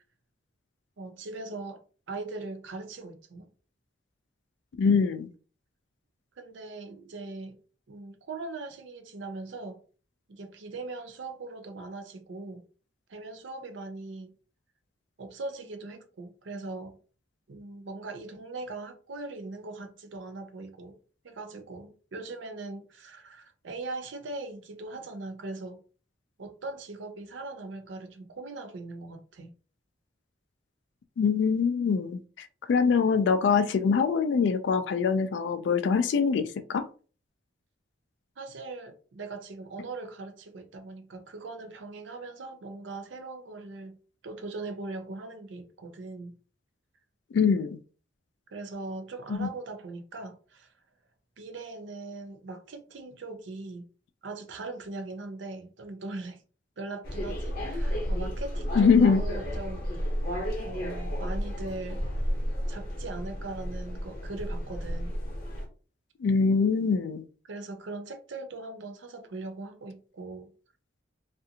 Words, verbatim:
어, 집에서 아이들을 가르치고 있잖아. 음, 근데 이제 음, 코로나 시기 지나면서 이게 비대면 수업으로도 많아지고 대면 수업이 많이 없어지기도 했고 그래서 음, 뭔가 이 동네가 학구열이 있는 것 같지도 않아 보이고 해가지고 요즘에는 에이아이 시대이기도 하잖아. 그래서 어떤 직업이 살아남을까를 좀 고민하고 있는 것 같아. 음. 그러면 너가 지금 하고 있는 일과 관련해서 뭘 더 할 수 있는 게 있을까? 사실 내가 지금 언어를 가르치고 있다 보니까 그거는 병행하면서 뭔가 새로운 거를 또 도전해 보려고 하는 게 있거든. 음. 그래서 좀 음. 알아보다 보니까 미래에는 마케팅 쪽이 아주 다른 분야긴 한데 좀 놀래, 놀랍긴 하지. 어, 마케팅 쪽으로 좀 어, 많이들 잡지 않을까라는 거, 글을 봤거든. 음. 그래서 그런 책들도 한번 사서 보려고 하고 있고,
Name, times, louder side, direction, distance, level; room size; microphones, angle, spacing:
voice 1, 1.0-3.5 6.4-7.6 7.9-9.8 10.3-12.6 13.1-14.3 15.2-17.0 17.5-21.0 21.2-25.8 26.4-29.5 38.4-44.0 44.2-46.3 48.5-50.7 51.4-53.9 54.2-56.4 56.8-60.0 60.6-62.1 62.7-65.1 67.4-70.5, right 3 dB, 70° right, 0.5 m, -40 dB
voice 2, 4.8-5.3 31.2-36.8 47.3-47.8 49.3-49.5 58.8-59.2 66.2-67.2, left 5 dB, 65° left, 0.3 m, -24 dB
sound 1, 57.0-65.7, equal, 45° left, 0.7 m, -32 dB
2.5 x 2.4 x 2.7 m
head